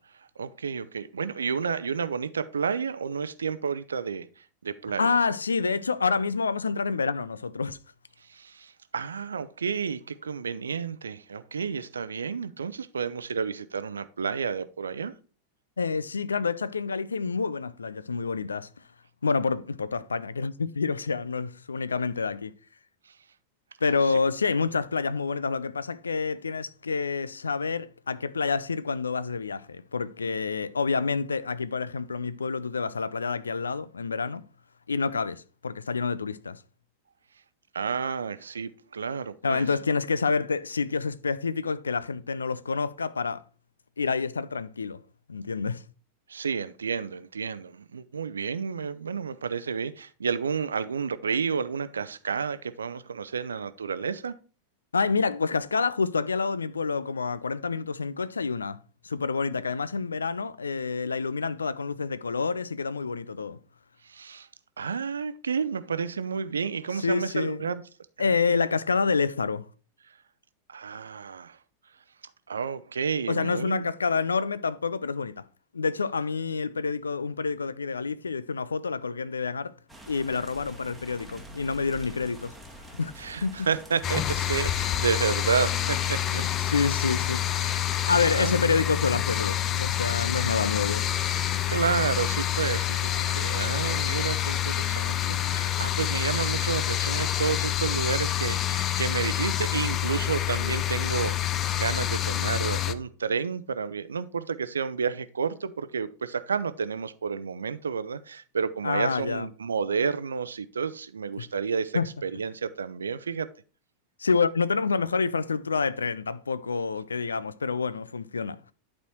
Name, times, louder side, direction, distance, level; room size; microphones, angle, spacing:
voice 1, 0.4-5.2 8.3-15.1 23.8-24.0 37.7-39.7 46.3-54.3 64.0-64.5 64.8-67.8 68.2-68.6 70.7-71.6 72.5-73.9 83.2-86.4 87.6-87.7 88.2-88.7 91.7-113.5, right 6 dB, 70° right, 0.6 m, -31 dB
voice 2, 5.0-7.8 15.8-18.7 19.2-22.5 23.8-34.4 34.9-36.6 39.4-43.4 44.0-45.0 45.3-45.8 54.9-58.8 59.0-63.6 67.0-67.6 68.2-69.7 73.3-75.4 75.7-79.7 80.1-82.5 83.0-83.1 83.4-83.7 86.3-87.4 88.1-91.0 108.8-109.5 111.4-111.5 111.9-112.1 114.2-118.6, left 5 dB, 75° left, 0.4 m, -28 dB
sound 1, 79.9-88.3, right 1 dB, ahead, 1.6 m, -46 dB
sound 2, 84.0-102.9, left 12 dB, 30° left, 0.6 m, -27 dB
11.0 x 4.4 x 4.4 m
figure-of-eight pair, 90°, 0 cm